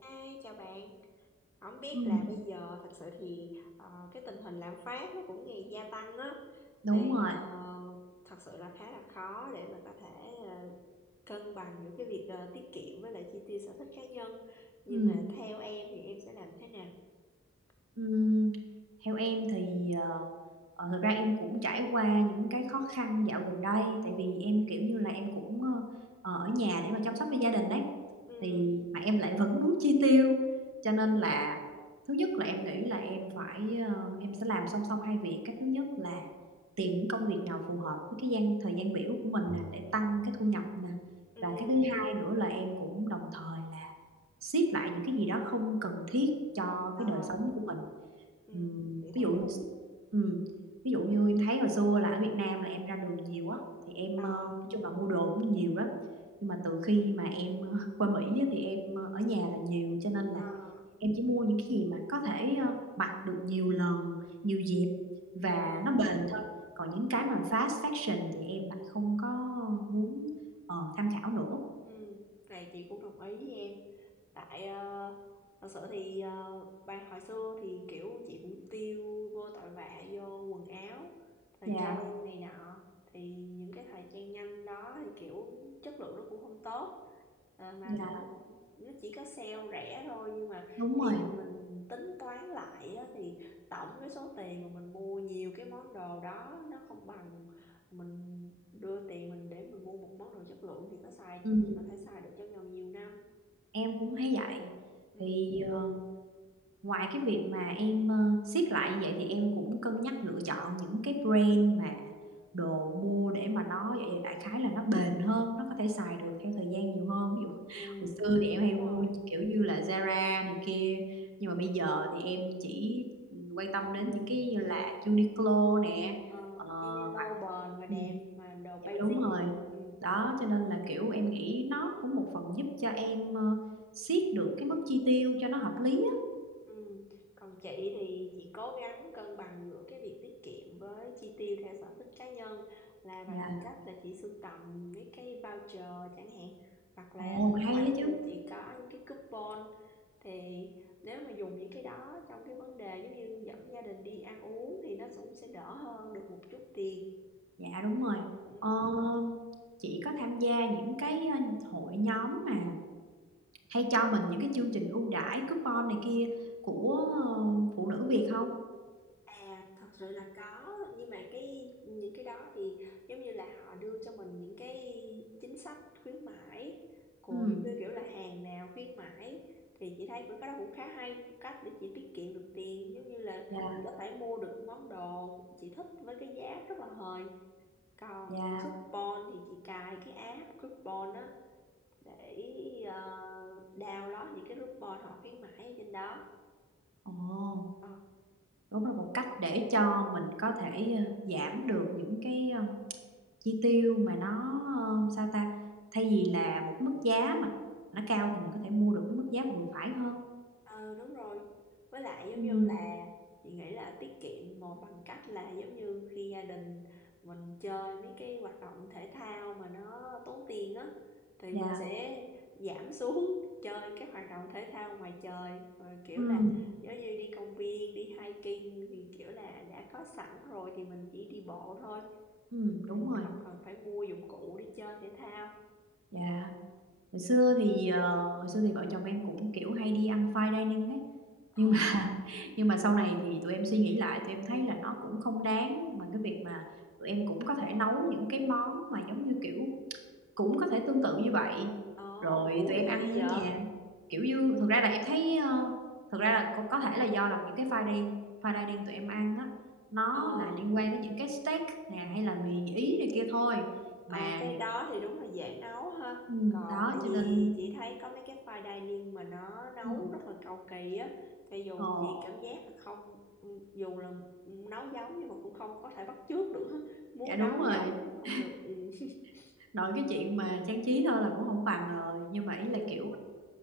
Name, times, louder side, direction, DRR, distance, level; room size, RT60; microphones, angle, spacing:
voice 1, 0.0-0.9 1.6-6.6 6.9-10.8 11.3-16.9 28.3-28.7 31.1-31.5 41.4-41.8 47.0-47.4 48.5-48.7 49.0-49.7 54.2-54.6 60.3-60.9 65.6-66.2 71.9-72.2 72.5-74.1 74.3-75.2 75.6-81.1 81.6-82.8 83.1-87.0 87.6-101.5 101.9-103.2 105.1-105.4 117.7-118.2 118.6-119.2 126.3-129.2 129.7-130.0 136.7-146.6 147.0-150.0 150.2-157.1 158.5-158.8 169.3-176.8 177.2-179.5 179.8-187.4 188.0-191.4 192.0-196.3 197.8-198.0 210.7-211.4 211.9-213.1 213.4-221.0 221.4-226.4 226.8-232.1 232.9-235.6 241.5-241.9 252.0-253.6 254.3-254.5 260.1-260.6 264.1-266.3 266.5-279.5 282.7-283.1, left 1 dB, 10° left, 4 dB, 0.6 m, -44 dB
voice 2, 1.9-2.2 6.8-7.4 14.9-15.2 18.0-18.6 19.0-20.3 20.8-25.8 26.2-27.8 28.4-30.4 30.8-31.6 32.1-36.3 36.8-40.9 41.4-43.9 44.4-47.9 48.5-49.6 50.1-50.4 50.8-53.6 53.9-55.9 56.4-60.5 61.0-64.2 64.4-64.9 65.3-66.5 66.8-70.3 70.7-71.6 81.7-82.0 87.8-88.3 90.8-91.2 101.4-101.8 103.7-104.7 105.2-106.0 106.8-112.1 112.5-121.0 121.4-126.2 126.6-127.2 127.9-128.1 128.9-129.6 130.0-133.6 134.0-136.2 143.3-143.6 147.2-148.2 157.6-158.2 158.6-159.4 159.8-162.8 163.7-166.3 166.6-168.5 177.3-177.6 183.5-183.7 188.3-188.6 197.1-197.7 198.7-202.7 203.4-205.5 205.9-207.5 207.9-210.2 212.3-212.7 221.5-221.8 226.2-226.5 232.5-233.3 236.1-236.5 237.1-241.0 241.6-246.6 247.0-249.7 250.4-251.7 252.2-253.6 254.1-255.7 256.1-258.1 258.4-259.5 259.9-263.6 264.1-264.6 266.3-267.5 269.8-269.9 271.8-272.2 277.2-277.9 278.2-278.5 279.7-283.2, right 1 dB, 80° right, 5 dB, 1.0 m, -31 dB
sound 1, 39.5-41.0 41.2-43.0, right 2 dB, 45° right, 0.5 m, -52 dB
7.5 x 4.9 x 7.1 m, 1.5 s
head